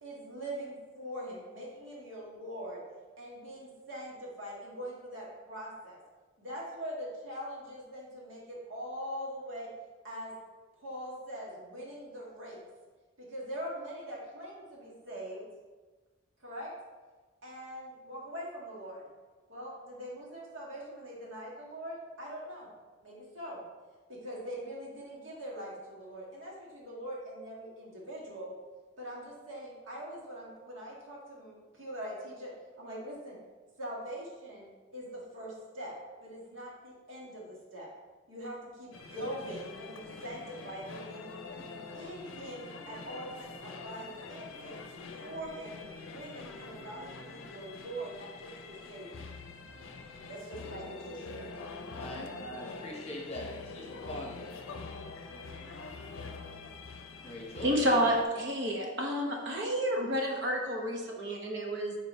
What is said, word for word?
is living for him, making him your Lord, and being sanctified and going through that process. That's where the challenge is then to make it all the way, as Paul says, winning the race. Because there are many that claim to be saved, correct, and walk away from the Lord. Well, did they lose their salvation when they denied the Lord? I don't know. Maybe so. Because they really didn't give their lives to the Lord. And that's between the Lord and every individual. But I'm just saying, I always, when, I'm, when I talk to people that I teach it, I'm like, listen, salvation is the first step, but it's not the end of the step. You have to keep going and be sanctified in Him at all times, abide in Him, for Him, bringing Him not to be your Lord, not just the Savior. That's just my position. I appreciate that. Thanks, Charlotte. Hey, um, I read an article recently, and it was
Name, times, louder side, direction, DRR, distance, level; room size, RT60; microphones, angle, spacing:
voice 1, 0.0-2.8 3.2-6.0 6.4-9.7 10.0-10.3 10.8-12.6 13.2-15.5 16.4-16.7 17.4-19.0 19.5-22.7 23.0-23.6 24.1-28.5 29.0-32.5 32.8-33.4 33.8-35.9 36.2-37.9 38.3-41.3 41.9-44.8 45.2-45.8 46.1-49.3 50.3-51.5 52.0-52.1, equal, 75° right, -4 dB, 1.7 m, -42 dB
sound 1, 38.9-58.3, left 3 dB, 80° left, 0.5 m, -45 dB
voice 2, 51.9-54.4 57.2-57.7, left 1 dB, 30° left, -1 dB, 0.9 m, -42 dB
voice 3, 57.6-61.9, equal, 60° right, 0 dB, 1.0 m, -30 dB
5.2 x 4.4 x 4.2 m, 1.3 s
head